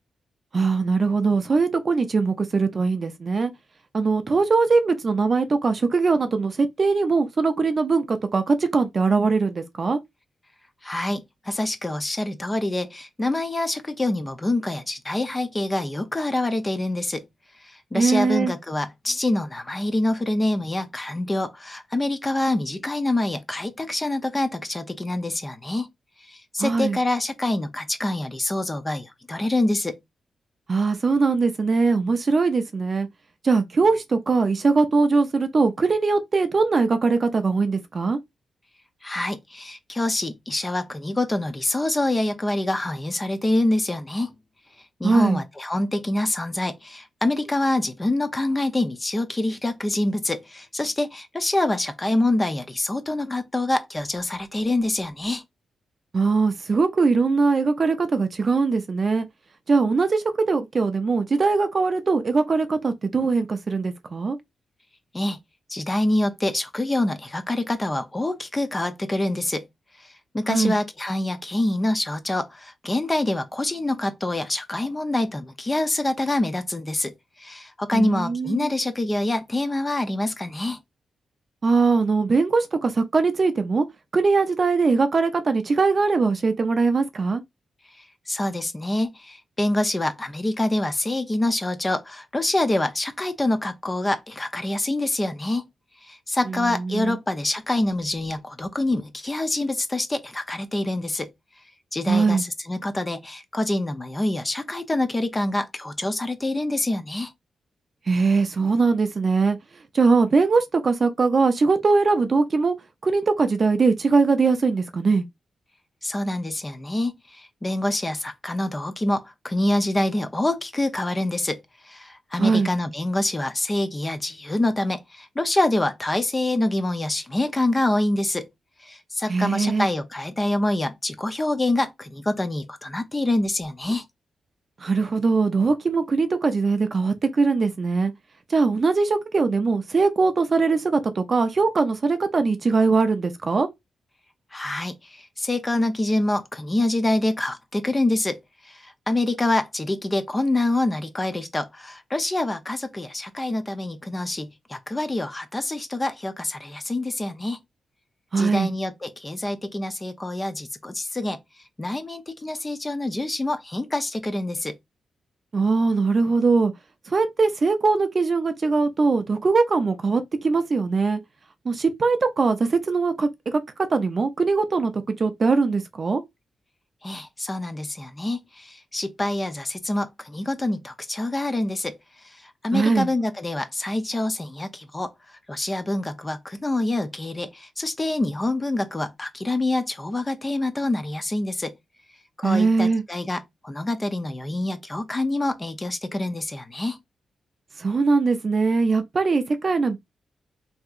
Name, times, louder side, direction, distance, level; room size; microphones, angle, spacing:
voice 1, 0.5-3.5 3.9-10.0 17.9-18.5 26.6-27.0 30.7-33.1 33.4-38.2 45.0-45.4 56.1-59.3 59.7-64.4 70.5-70.7 77.9-78.7 81.6-83.9 84.1-87.4 96.5-97.2 102.1-102.4 108.1-109.6 109.9-112.7 113.0-115.2 122.4-122.7 129.3-129.9 134.8-138.1 138.5-143.7 158.3-158.7 165.5-166.7 167.1-171.2 171.6-173.6 173.9-176.2 182.7-183.1 192.4-193.0 197.8-200.0, right 4 dB, 40° right, 0.5 m, -21 dB
voice 2, 10.8-17.3 17.6-25.9 26.3-30.0 39.0-44.3 45.0-55.4 65.1-65.4 65.7-69.7 70.3-80.8 88.3-95.7 96.0-101.3 101.9-107.3 116.0-128.5 128.8-134.1 144.5-148.4 148.6-157.6 158.4-161.4 161.8-164.8 177.0-182.0 182.2-185.1 185.5-191.8 192.4-197.0, left 2 dB, 20° left, 0.6 m, -26 dB
3.5 x 2.8 x 2.4 m
cardioid pair, 105°, 0 cm